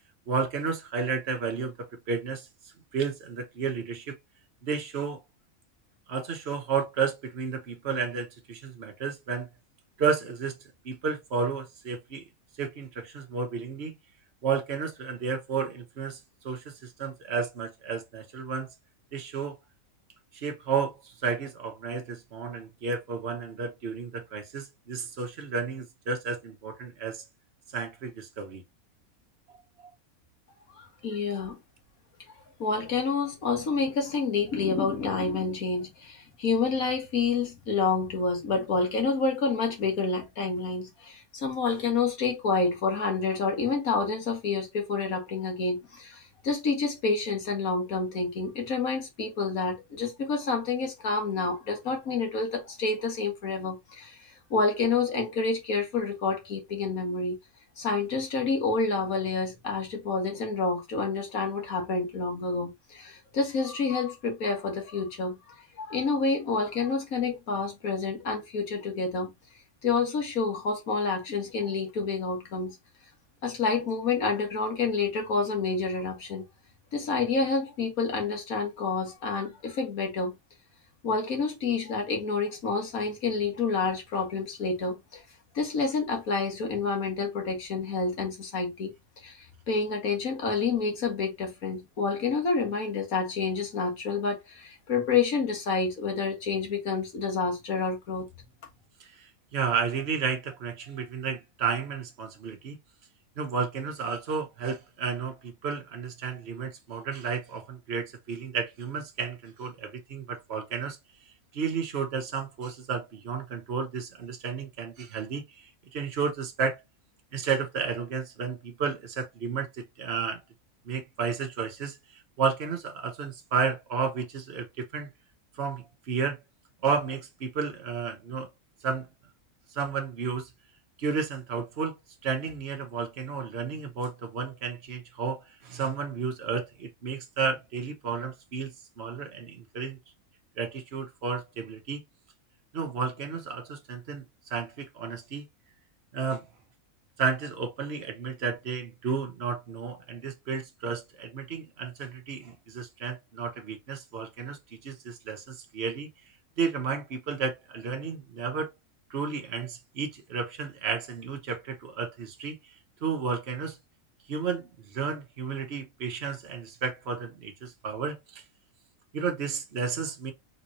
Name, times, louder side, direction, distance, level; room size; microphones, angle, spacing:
voice 1, 0.3-1.7 2.1-2.5 2.9-4.2 4.6-5.2 6.1-9.5 10.0-10.5 10.8-12.2 12.6-13.9 14.4-16.2 16.4-18.7 19.1-19.6 20.3-27.2 27.7-28.6 99.0-102.8 103.4-111.0 111.5-116.8 117.3-120.4 120.8-122.0 122.4-125.1 125.6-126.4 126.8-128.5 128.8-129.1 129.7-130.5 131.0-131.9 132.2-140.0 140.6-142.0 142.7-144.2 144.5-145.5 146.1-146.5 147.2-156.1 156.6-158.7 159.1-162.6 163.0-163.8 164.3-168.4 169.1-170.3, right 5 dB, 50° right, 1.2 m, -32 dB
voice 2, 30.8-31.6 32.6-57.4 57.8-65.4 65.8-69.3 69.8-72.8 73.4-76.5 76.9-80.4 81.0-85.2 85.6-88.9 89.2-89.4 89.7-98.3, left 4 dB, 85° left, 2.0 m, -28 dB
4.4 x 3.9 x 2.7 m
omnidirectional pair, 1.5 m